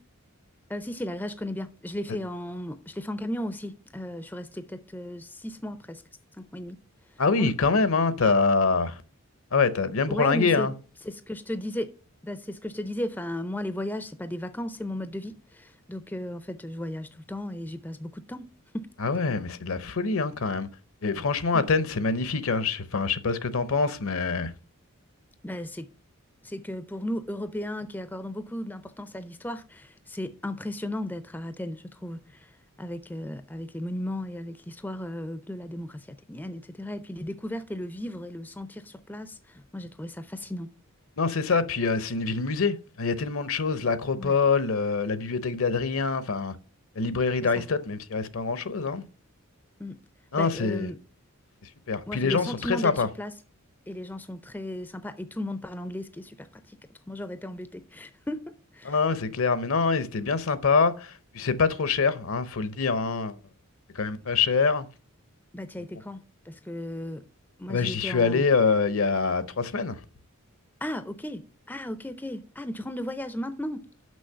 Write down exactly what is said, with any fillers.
Euh, si, si, la Grèce, je connais bien. Je l'ai fait en, je l'ai fait en camion aussi. Euh, je suis restée peut-être euh, six mois presque, cinq mois et demi. Ah oui, Oui, quand même, hein, t'as... Ah ouais, t'as bien ouais, mais bourlingué, c'est, hein. c'est ce que je te disais. Bah, c'est ce que je te disais. Enfin, moi, les voyages, c'est pas des vacances, c'est mon mode de vie. Donc, euh, en fait, je voyage tout le temps et j'y passe beaucoup de temps. Ah ouais, mais c'est de la folie, hein, quand même. Et franchement, Mm. Athènes, c'est magnifique, hein. Je sais, enfin, je sais pas ce que t'en penses, mais... Bah, c'est, c'est que pour nous, Européens, qui accordons beaucoup d'importance à l'histoire, c'est impressionnant d'être à Athènes, je trouve, avec, euh, avec les monuments et avec l'histoire euh, de la démocratie athénienne, et cetera. Et puis les découvertes et le vivre et le sentir sur place, moi j'ai trouvé ça fascinant. Non, c'est ça, puis euh, c'est une ville musée. Il y a tellement de choses, Ouais, l'Acropole, euh, la bibliothèque d'Adrien, enfin, la librairie c'est ça. d'Aristote, même s'il reste pas grand-chose, hein. Mm. Ben, Non, c'est euh, c'est super. Puis ouais, les le gens sont très sentiment d'être sur sympas. place et les gens sont très sympas et tout le monde parle anglais, ce qui est super pratique. Autrement, j'aurais été embêtée. Non, non, c'est clair, mais non, ils étaient bien sympas. Puis c'est pas trop cher, hein, faut le dire, hein. C'est quand même pas cher. Bah, tu as été quand? Parce que Ah moi bah, j'y j'y étais suis allé en. euh, il y a trois semaines. Ah, ok. Ah, ok, ok. Ah, mais tu rentres de voyage maintenant.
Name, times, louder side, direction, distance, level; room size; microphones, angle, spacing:
voice 1, 0.7-6.0 6.4-6.8 7.4-7.5 10.1-10.7 11.0-11.9 12.2-18.5 18.7-18.9 21.5-21.7 25.4-25.9 26.4-32.5 32.8-40.7 44.2-44.4 47.4-47.7 49.8-50.0 50.3-51.0 52.1-53.3 53.9-58.4 58.7-59.0 65.5-67.2 67.6-68.4 70.8-73.8, left 1 dB, 10° left, 0.4 m, -35 dB
voice 2, 7.2-9.0 9.5-10.7 19.0-20.7 21.0-24.5 41.2-46.6 47.0-49.0 50.3-50.9 51.9-53.1 58.8-63.4 63.9-64.9 67.7-70.0, left 4 dB, 65° left, 0.7 m, -25 dB
6.3 x 5.9 x 5.6 m
head